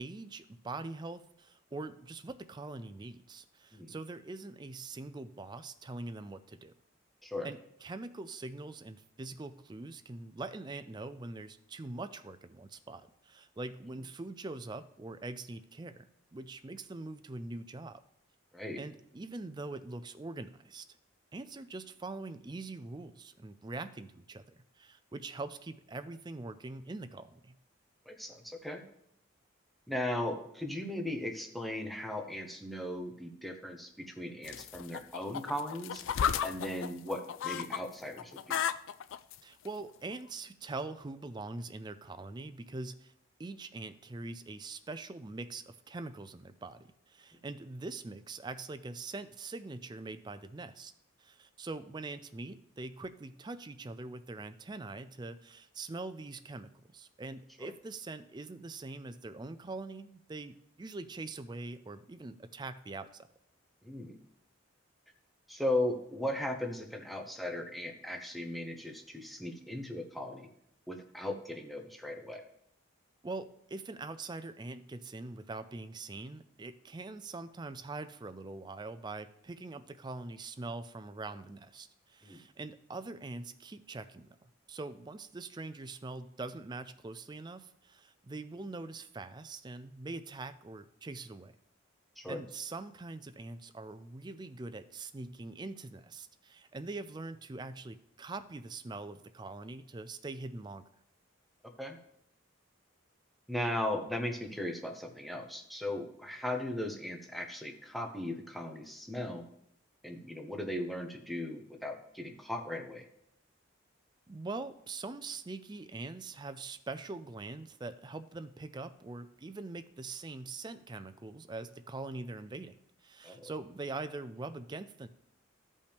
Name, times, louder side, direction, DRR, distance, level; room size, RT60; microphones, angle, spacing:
voice 1, 0.0-6.7 7.4-18.0 18.8-20.9 21.3-27.6 39.4-43.1 43.4-50.9 51.2-63.3 73.2-91.5 92.3-100.8 114.3-122.8 123.0-125.1, right 3 dB, 20° right, 11 dB, 0.3 m, -43 dB
voice 2, 28.1-28.8 29.9-36.0 36.4-38.6 57.6-57.7 63.8-64.2 65.5-70.5 70.9-72.4 82.2-82.4 92.2-92.4 101.6-102.0 103.5-109.4 110.0-113.1 123.2-123.5, left 1 dB, ahead, 4 dB, 0.8 m, -37 dB
sound 1, 34.4-37.8 38.1-39.4 40.1-40.2, left 8 dB, 70° left, 0.3 m, -34 dB
13.0 x 5.4 x 3.4 m, 0.75 s
head